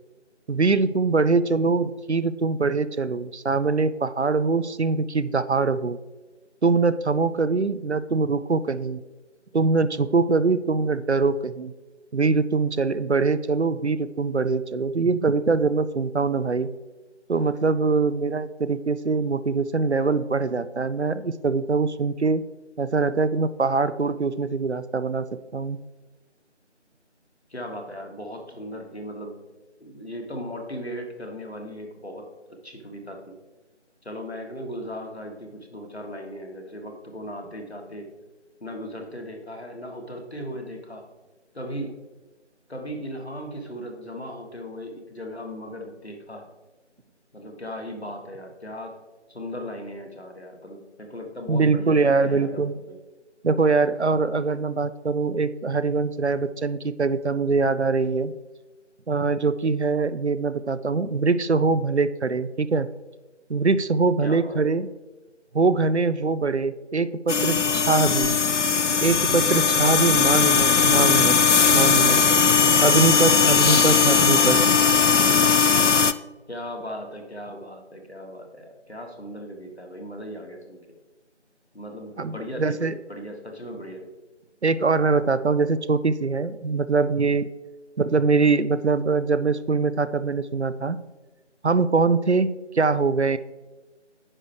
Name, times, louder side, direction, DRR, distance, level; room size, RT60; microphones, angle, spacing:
voice 1, 0.5-6.0 6.6-9.0 9.5-11.7 12.1-16.7 17.3-22.4 22.8-25.3 25.5-25.8 51.5-52.8 53.4-58.3 59.1-62.9 63.5-64.9 65.5-68.3 69.0-71.4 71.7-72.2 72.8-74.6 82.2-82.9 84.6-87.5 88.0-91.0 91.6-93.4, right 4 dB, 65° right, 14 dB, 0.5 m, -23 dB
voice 2, 27.5-29.3 29.8-33.4 34.0-38.1 38.6-41.1 41.5-41.9 42.7-46.5 47.3-49.0 49.3-53.0 64.2-64.6 76.5-80.8 81.7-84.1, equal, 60° left, 3 dB, 1.7 m, -37 dB
sound 1, 67.3-76.1, left 6 dB, 80° left, 0.5 m, -19 dB
9.8 x 6.3 x 3.4 m, 1.2 s
figure-of-eight pair, 175°, 36 cm